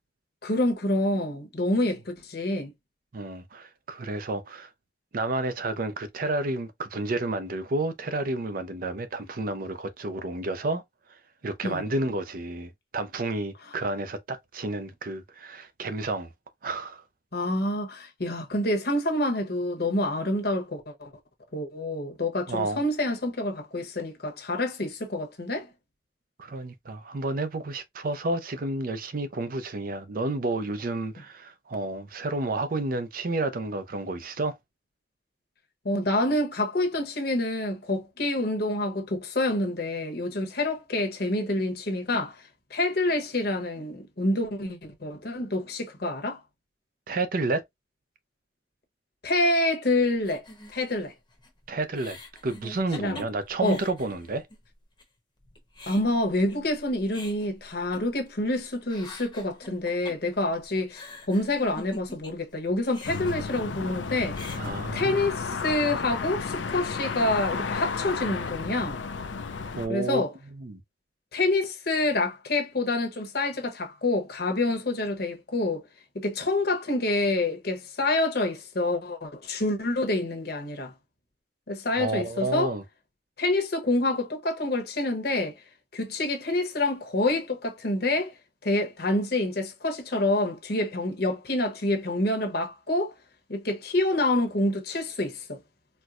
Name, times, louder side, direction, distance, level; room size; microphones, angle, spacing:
voice 1, 0.4-2.7 11.6-11.8 17.3-21.1 21.5-25.7 35.8-42.4 42.7-46.4 49.2-50.5 50.7-51.1 53.0-53.2 53.6-53.8 55.9-64.5 64.9-69.0 69.9-70.3 71.3-75.8 76.1-80.9 81.7-82.7 83.4-85.5 85.9-88.3 88.6-93.1 93.5-95.6, left 2 dB, 55° left, 1.0 m, -27 dB
voice 2, 3.1-4.7 5.1-10.8 11.4-16.3 16.6-17.0 22.5-22.8 26.4-34.6 47.1-47.6 51.7-52.2 52.4-54.5 64.6-65.2 69.7-70.2 70.5-70.8 82.0-82.8, right 2 dB, 50° right, 0.5 m, -30 dB
sound 1, 50.2-54.7 55.0-55.1 55.4-58.5 58.8-62.5 62.8-64.0 64.2-64.7, left 2 dB, 25° left, 0.8 m, -45 dB
sound 2, 63.0-69.9, left 5 dB, 75° left, 0.5 m, -32 dB
4.4 x 2.1 x 2.4 m
head